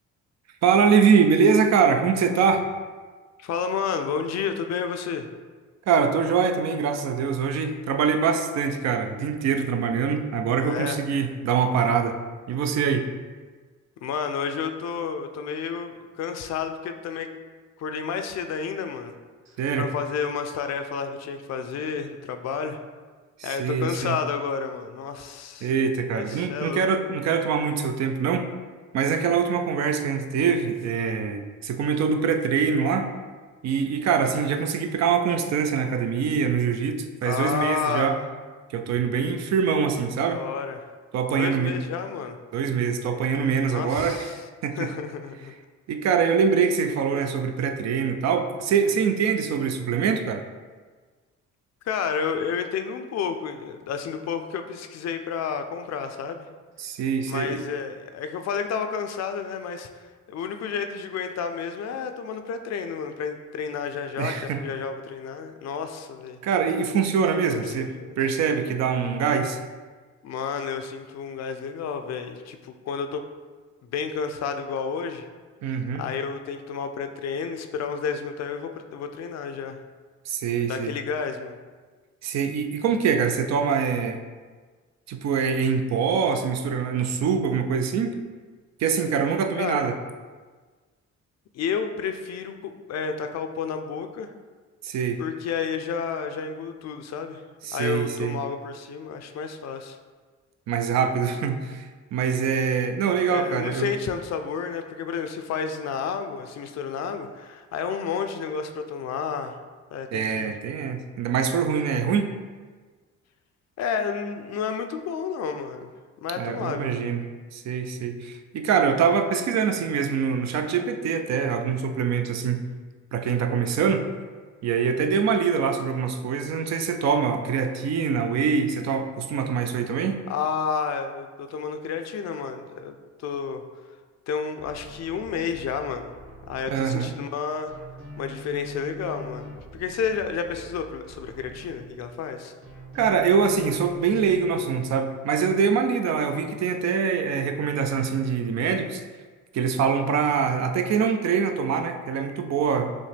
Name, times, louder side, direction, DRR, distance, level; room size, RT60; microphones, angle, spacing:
voice 1, 0.6-2.6 5.9-12.2 12.5-13.1 19.6-19.9 23.4-24.2 25.6-28.5 28.9-33.1 33.6-38.2 38.7-40.4 41.1-41.8 42.5-44.9 45.9-50.4 56.8-57.6 64.2-64.6 66.4-69.6 75.6-76.0 80.3-80.9 82.2-84.2 85.1-88.2 88.8-90.0 94.8-95.2 97.6-98.4 100.7-103.9 110.1-112.3 116.4-117.2 117.5-122.7 123.1-124.0 124.6-130.2 136.7-137.1 142.9-149.0 149.5-152.9, right 6 dB, 60° right, 6 dB, 0.5 m, -24 dB
voice 2, 3.4-5.3 10.6-11.0 14.0-17.3 17.8-19.1 19.8-22.8 23.4-25.7 26.1-26.8 37.2-38.2 40.2-40.8 41.4-42.4 43.7-44.4 44.8-45.5 49.6-49.7 51.8-56.5 57.2-59.9 60.3-66.4 67.5-68.2 70.2-73.2 73.9-75.3 76.0-79.8 80.7-81.6 89.5-89.9 91.5-94.3 95.2-97.4 97.7-100.0 103.3-109.6 109.9-110.5 113.8-115.9 116.2-116.9 130.3-133.0 133.2-133.6 134.3-136.1 136.4-137.7 138.2-142.5, left 6 dB, 60° left, 7 dB, 0.5 m, -31 dB
sound 1, 134.6-137.4 137.7-142.3 142.6-144.5, left 1 dB, 45° right, 1.1 m, -44 dB
6.1 x 2.1 x 3.3 m, 1.4 s
cardioid pair, 90°, 30 cm